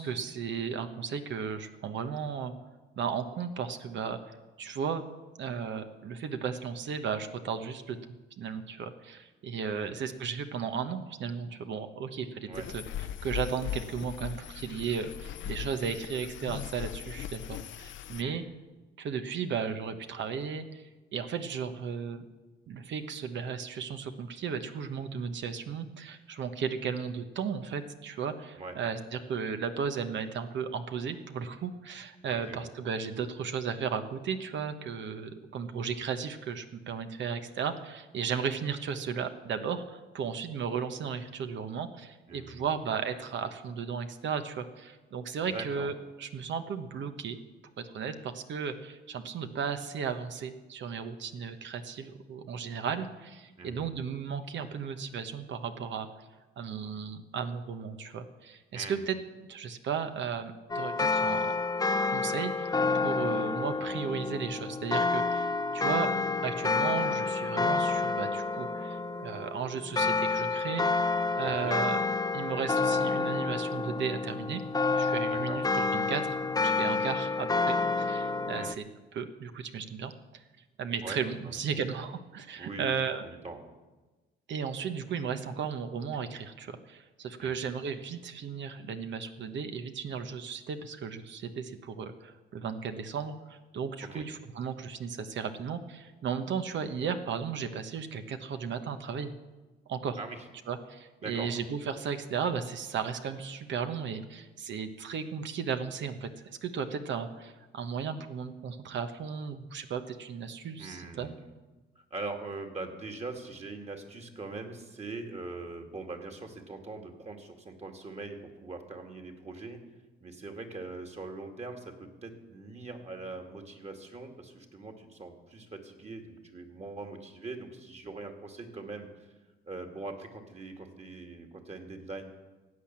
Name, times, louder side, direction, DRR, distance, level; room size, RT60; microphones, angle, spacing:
voice 1, 0.0-2.5 3.0-5.0 5.4-12.8 13.2-18.4 19.0-20.8 21.1-22.2 22.7-47.4 47.8-56.1 56.6-59.2 59.5-61.6 61.9-66.1 66.4-71.1 71.4-72.0 72.3-74.6 74.9-76.4 76.6-78.8 79.1-80.4 80.8-83.2 84.5-99.3 99.9-100.2 100.7-111.3, right 6 dB, 65° right, 8 dB, 1.1 m, -35 dB
sound 1, 12.5-18.2, left 11 dB, 75° left, 0.6 m, -39 dB
voice 2, 32.2-32.7 42.3-42.6 45.4-45.9 53.6-54.0 58.7-59.0 71.4-71.9 75.3-75.6 78.5-78.7 81.0-81.2 81.4-81.8 82.6-83.0 83.2-83.6 87.4-87.6 94.0-94.2 100.2-100.4 101.2-101.5 110.8-111.5 112.0-119.8 120.2-129.3 129.6-132.2, right 3 dB, 35° right, 4 dB, 2.4 m, -42 dB
sound 2, 60.7-78.7, left 3 dB, 20° left, 0.7 m, -29 dB
16.0 x 8.8 x 7.4 m, 1.2 s
cardioid pair, 90°, 20 cm